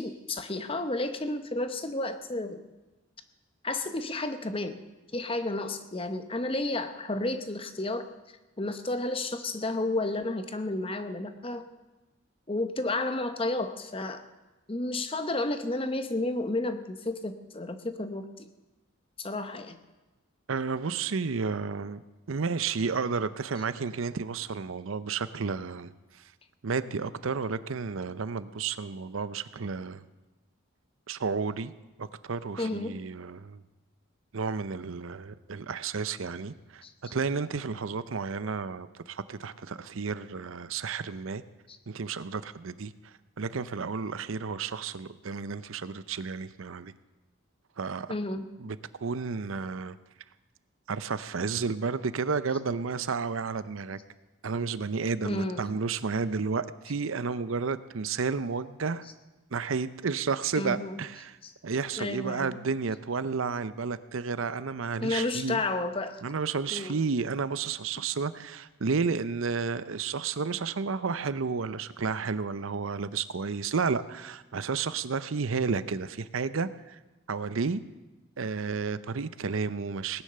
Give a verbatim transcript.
صحيحة، ولكن في نفس الوقت حاسة إن في حاجة كمان، في حاجة ناقصة. يعني أنا ليّا حرية الاختيار إن أختار هل الشخص ده هو اللي أنا هاكمّل معاه والّا لأ، وبتبقى على معطيات، فمش هاقدر أقول لك إن أنا مية في المية مؤمنة بفكرة رفيق الروح دي بصراحة يعني. آآ بُصّي، آه، ماشي أقدر أتّفق معاكِ. يمكن أنتِ باصّة للموضوع بشكل آه، مادي أكتر، ولكن آه، لمّا تبُصّي للموضوع بشكل شعوري أكتر اهم. وفي آه، نوع من ال الإحساس يعني، هتلاقي إن أنتِ في لحظات معيّنة بتتحطّي تحت تأثير آه، سحر ما أنتِ مش قادرة تحدّديه، ولكن في الأول والأخير هو الشخص اللي قدّامِك ده أنتِ مش قادرة تشيلي عينيكِ من عليه. اهم. فبتكون آه، عارفة في عز البرد كده جردل المية ساقعة وقع على دماغك. أنا مش بني آدم ما إمم. تتعاملوش معايا دلوقتي، أنا مجرد تمثال موجه ناحية الشخص ده. اهم. يحصل إيه بقى؟ أيوه. الدنيا تولع، البلد تغرق، أنا ماليش مالوش فيه. دعوة بقى. أنا مش ماليش إمم. فيه، أنا باصص على الشخص ده. ليه؟ لأن الشخص ده مش عشان بقى هو حلو ولا شكلها حلو ولا هو لابس كويس، لا لا، عشان الشخص ده فيه هالة كده، فيه حاجة حواليه. آه، طريقة كلامه، مشي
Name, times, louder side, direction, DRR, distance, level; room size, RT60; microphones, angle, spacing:
voice 1, 0.0-2.6 3.6-4.8 5.1-8.1 8.6-11.6 12.5-14.2 14.7-18.4 19.2-19.8 32.6-32.9 36.8-37.1 48.1-48.5 55.2-55.7 60.5-61.0 61.4-61.5 62.0-62.6 65.0-66.2 66.7-67.0, left 2 dB, 25° left, 9 dB, 0.9 m, -32 dB
voice 2, 20.5-22.0 22.3-25.9 26.6-30.0 31.1-31.7 32.0-33.6 34.3-36.8 37.1-41.4 41.9-42.9 43.4-46.9 47.8-48.1 48.6-50.0 50.9-54.0 54.4-59.1 59.5-61.4 61.6-65.6 66.2-77.0 77.3-77.8 78.4-80.2, right 5 dB, 70° right, 14 dB, 0.6 m, -32 dB
18.5 x 9.9 x 6.7 m, 1.1 s
head